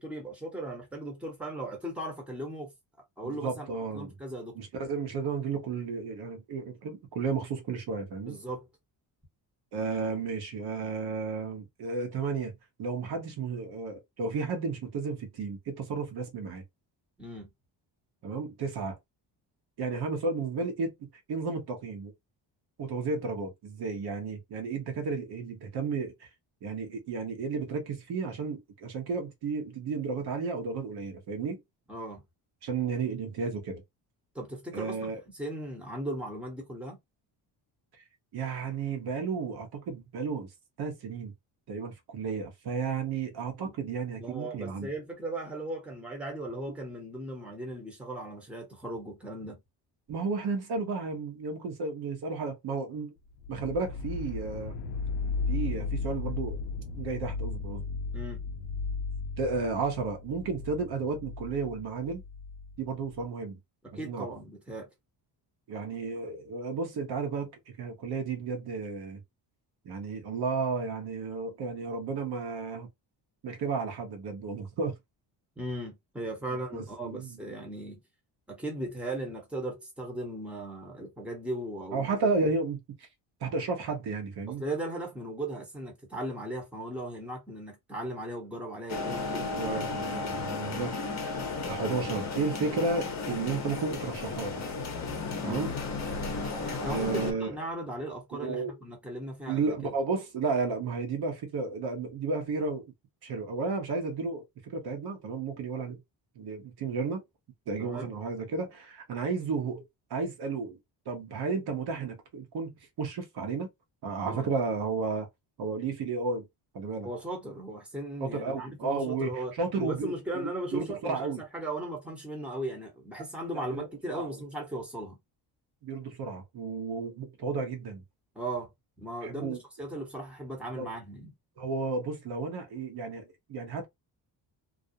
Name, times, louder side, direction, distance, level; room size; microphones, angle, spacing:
voice 1, 0.0-2.7 3.2-3.7 3.9-4.6 8.2-8.7 17.2-17.5 31.9-32.2 34.3-37.0 43.6-43.7 44.2-49.6 58.1-58.4 63.9-64.9 75.6-78.0 78.5-82.2 84.5-89.8 90.2-90.3 95.4-95.7 96.6-99.9 107.8-108.1 114.2-114.5 117.0-125.2 128.3-128.7 129.0-131.3, right 1 dB, 5° right, 0.9 m, -37 dB
voice 2, 3.2-4.1 4.5-8.4 9.7-12.5 12.8-16.6 18.2-19.0 19.8-20.9 21.3-22.1 22.8-26.3 26.6-31.6 32.6-33.8 34.7-35.2 38.0-38.1 38.3-40.5 40.8-41.3 41.7-44.9 50.1-53.1 53.5-54.7 55.5-56.6 57.0-57.8 59.4-62.2 62.8-63.6 64.0-64.3 65.7-69.2 69.8-72.9 73.4-75.0 76.5-77.4 81.9-83.1 83.4-84.6 89.5-91.4 91.6-94.6 95.4-95.7 96.9-97.5 98.3-98.8 99.5-102.9 103.2-106.0 106.4-107.2 107.7-109.8 110.1-110.8 111.1-113.7 114.0-115.3 115.6-116.5 116.7-117.1 118.2-121.4 123.2-123.3 123.5-124.3 125.8-128.0 129.2-129.6 130.8-130.9 131.6-133.9, right 4 dB, 60° right, 0.8 m, -33 dB
sound 1, 53.4-63.3, left 4 dB, 85° left, 0.6 m, -35 dB
sound 2, 88.9-97.3, left 3 dB, 35° left, 0.8 m, -34 dB
2.4 x 2.0 x 2.6 m
cardioid pair, 130°, 45 cm